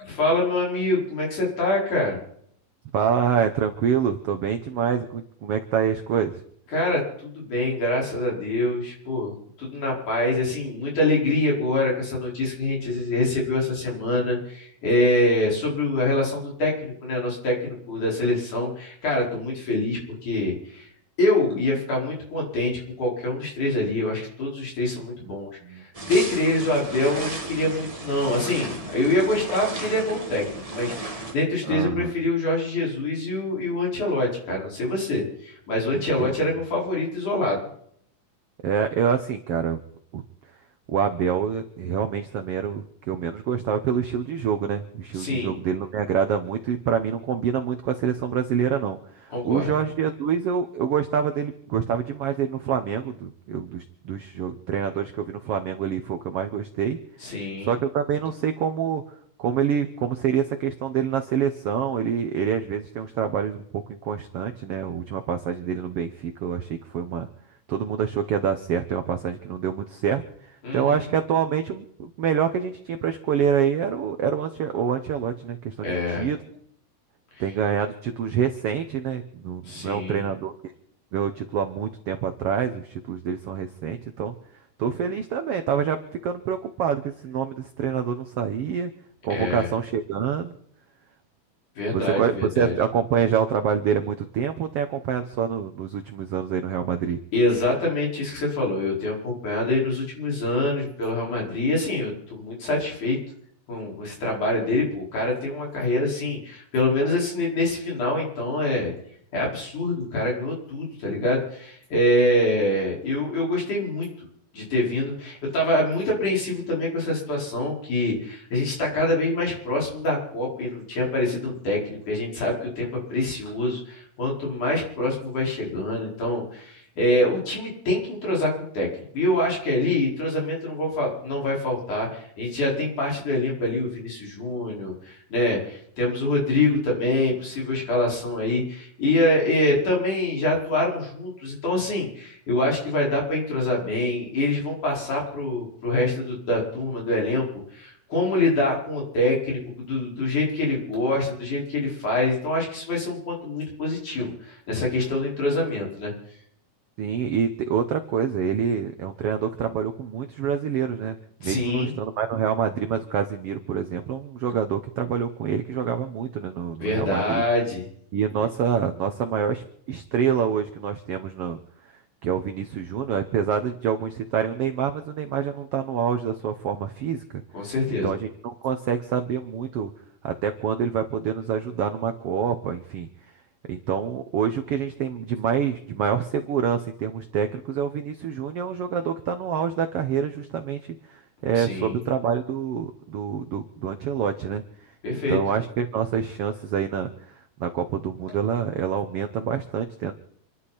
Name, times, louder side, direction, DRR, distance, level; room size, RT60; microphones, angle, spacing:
voice 1, 0.0-2.2 6.7-20.9 21.2-37.6 45.1-45.6 49.3-49.7 57.2-57.7 70.6-71.1 75.8-76.3 77.3-77.4 79.6-80.3 89.3-89.7 91.8-92.7 97.3-103.2 103.7-108.9 109.3-114.1 114.5-128.9 129.1-147.4 147.7-156.1 161.4-161.9 166.8-167.9 177.5-178.1 191.6-192.0 195.0-195.4, left 2 dB, 60° left, -2 dB, 6.4 m, -25 dB
voice 2, 2.9-6.4 25.3-25.4 25.6-25.9 31.6-32.1 35.9-36.3 38.6-39.8 40.1-40.2 40.9-57.0 57.4-59.0 59.4-67.3 67.7-70.2 70.5-76.4 77.4-80.7 81.1-84.3 84.8-88.9 89.2-90.5 91.9-97.2 157.0-161.1 161.4-167.4 168.1-171.6 172.2-177.4 178.0-179.9 180.2-183.1 183.7-194.6 195.3-200.1, right 8 dB, 85° right, 8 dB, 1.3 m, -26 dB
sound 1, 25.9-31.3, right 2 dB, 55° right, 0.4 m, -35 dB
27.5 x 11.5 x 4.3 m, 0.66 s
omnidirectional pair, 3.9 m